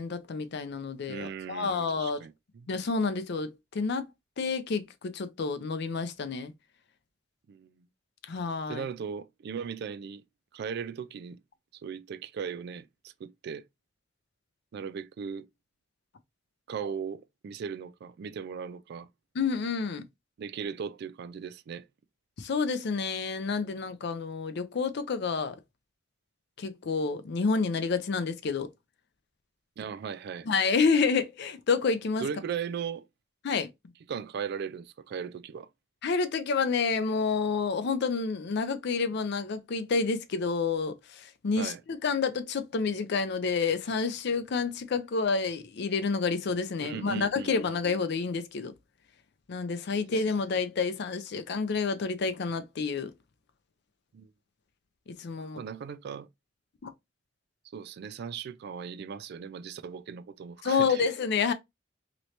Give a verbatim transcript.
だったみたいなのうで、じーん、ゃあ、確かに。で、そうなんですよ。ってなって、結局ちょっと伸びましたね。うん。ってなはい。ると、今みたいに変えれるときに、そういった機会をね、作って、なるべく顔を見せるのか、見てもらうのか、うんうん。できるとっていう感じですね。そうですね。なんでなんかあの、旅行とかが結構日本になりがちなんですけど。あ、はいはい。はい。どこ行きますか？どれくらいのはい。期間変えられるんですか、変えるときは。入るときはね、もう本当長くいれば長くいたいですけど、2はい。週間だとちょっと短いので、さんしゅうかん近くは入れるのが理想ですね。うんうんまあ長ければ長いほどいいんですけど。なので最低でもだいたいさんしゅうかんくらいは取りたいかなっていう、うん。いつも思まあ、って。なかなか、そうですね、さんしゅうかんはいりますよね。まあ、時差ボケのことも含めて。そうですね。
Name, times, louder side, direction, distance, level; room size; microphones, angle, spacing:
voice 1, 0.0-2.2 2.7-4.0 4.4-6.5 8.3-8.8 19.4-20.0 22.4-25.5 26.6-28.7 30.5-32.2 33.4-33.7 36.0-48.7 49.5-53.1 55.2-55.6 56.8-56.9 60.6-61.5, left 4 dB, 60° left, 0.5 m, -29 dB
voice 2, 1.1-2.7 7.5-7.8 8.7-10.2 10.5-11.4 11.8-13.6 14.7-15.5 16.7-19.1 20.4-21.9 29.8-30.5 32.2-33.1 34.1-35.7 41.6-41.8 46.8-47.8 49.9-50.2 54.1-54.3 55.5-56.3 57.7-61.1, right 7 dB, 60° right, 0.3 m, -38 dB
3.1 x 2.9 x 2.7 m
head